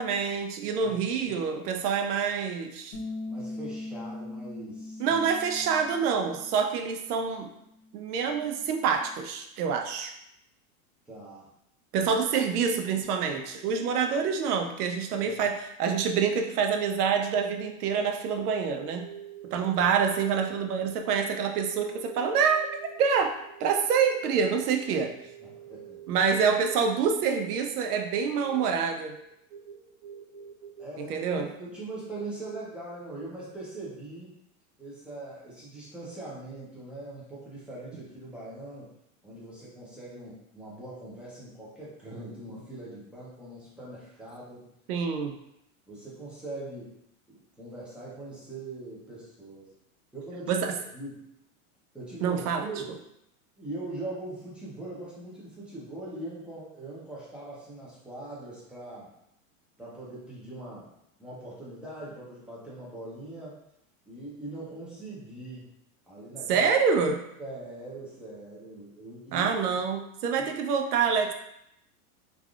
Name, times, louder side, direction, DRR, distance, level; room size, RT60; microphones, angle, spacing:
voice 1, 0.0-3.0 5.0-7.5 7.9-10.1 11.9-19.1 19.5-23.3 23.6-25.1 26.1-29.2 31.0-31.5 44.9-45.3 50.5-50.7 52.2-52.7 66.5-67.2 69.3-71.3, right 6 dB, 85° right, 5 dB, 0.6 m, -26 dB
voice 2, 0.8-1.4 3.3-5.2 11.1-11.5 12.0-12.1 15.2-15.4 25.4-26.0 30.8-34.3 34.8-38.9 39.2-44.7 45.9-46.9 47.3-49.7 50.1-50.7 50.9-51.3 51.9-52.9 53.6-59.1 59.8-60.9 61.2-63.6 64.1-65.7 66.1-66.7 67.4-69.5, right 2 dB, ahead, -8 dB, 0.5 m, -41 dB
Bass guitar, 2.9-9.2, left 2 dB, 35° left, 0.8 m, -41 dB
sound 1, 18.5-30.9, right 10 dB, 25° right, 1.0 m, -47 dB
3.3 x 2.5 x 2.3 m, 0.79 s
supercardioid pair, 145°, 44 cm